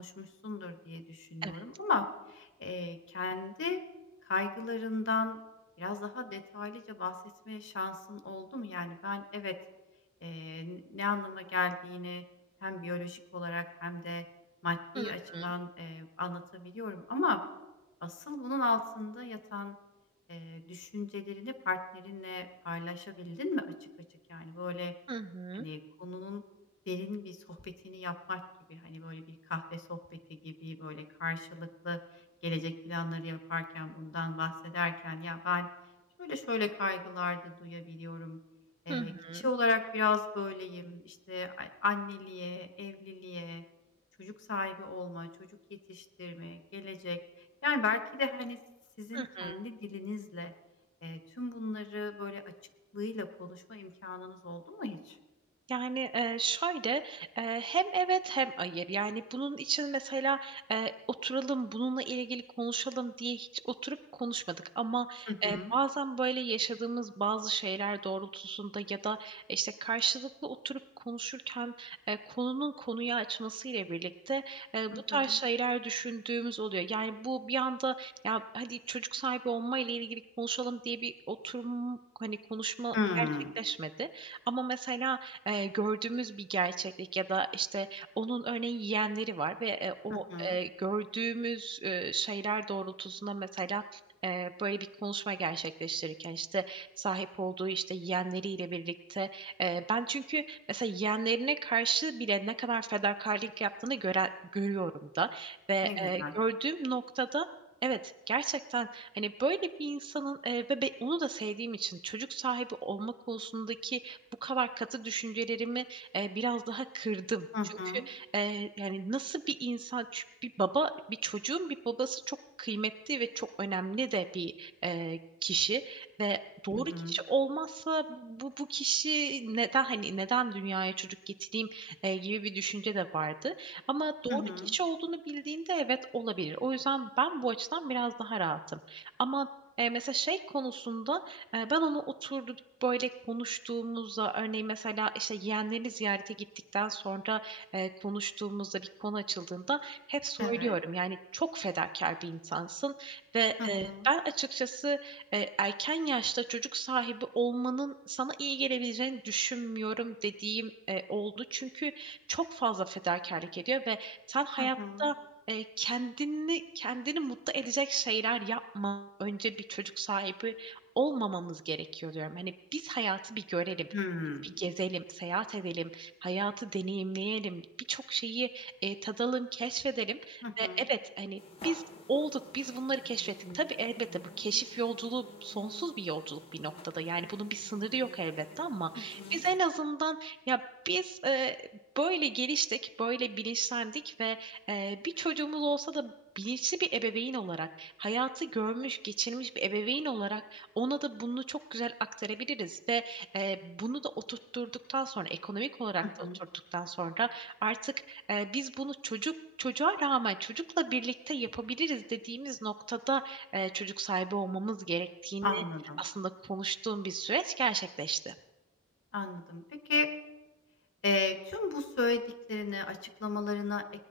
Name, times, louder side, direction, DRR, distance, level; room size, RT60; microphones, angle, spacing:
voice 1, 0.0-2.1 2.3-3.8 4.2-5.4 5.8-7.2 7.5-9.6 10.2-12.2 12.6-14.2 14.6-17.4 18.0-19.7 20.3-23.6 24.3-24.9 25.5-26.4 26.9-28.4 28.7-32.0 32.4-35.7 36.2-38.4 38.9-43.6 44.2-45.3 45.9-47.2 47.6-48.6 49.0-50.5 51.0-52.4 52.9-55.2 65.3-65.7 74.9-75.4 82.9-83.5 90.1-90.6 105.8-106.3 117.5-118.1 126.7-127.2 134.3-134.7 150.4-150.8 153.6-154.1 164.6-165.1 173.9-174.6 180.4-180.8 188.9-189.4 206.0-206.4 215.4-216.0 219.1-219.6 219.9-220.1 221.0-223.8, left 3 dB, 60° left, 8 dB, 0.9 m, -35 dB
voice 2, 15.0-15.5 25.1-25.7 38.9-39.5 49.1-49.6 55.7-60.9 61.2-70.8 71.1-83.3 83.6-107.5 107.8-108.0 108.3-126.4 126.6-139.5 139.8-142.6 142.8-146.4 146.7-165.1 165.5-173.9 174.4-177.6 177.9-181.8 182.1-190.6 190.9-191.6 192.0-206.0 206.7-209.3 209.6-215.6 216.0-218.3, right 4 dB, 25° right, 11 dB, 0.3 m, -33 dB
sound 1, 181.4-189.6, left 2 dB, 30° left, 0.6 m, -51 dB
18.5 x 10.0 x 3.7 m, 1.1 s
head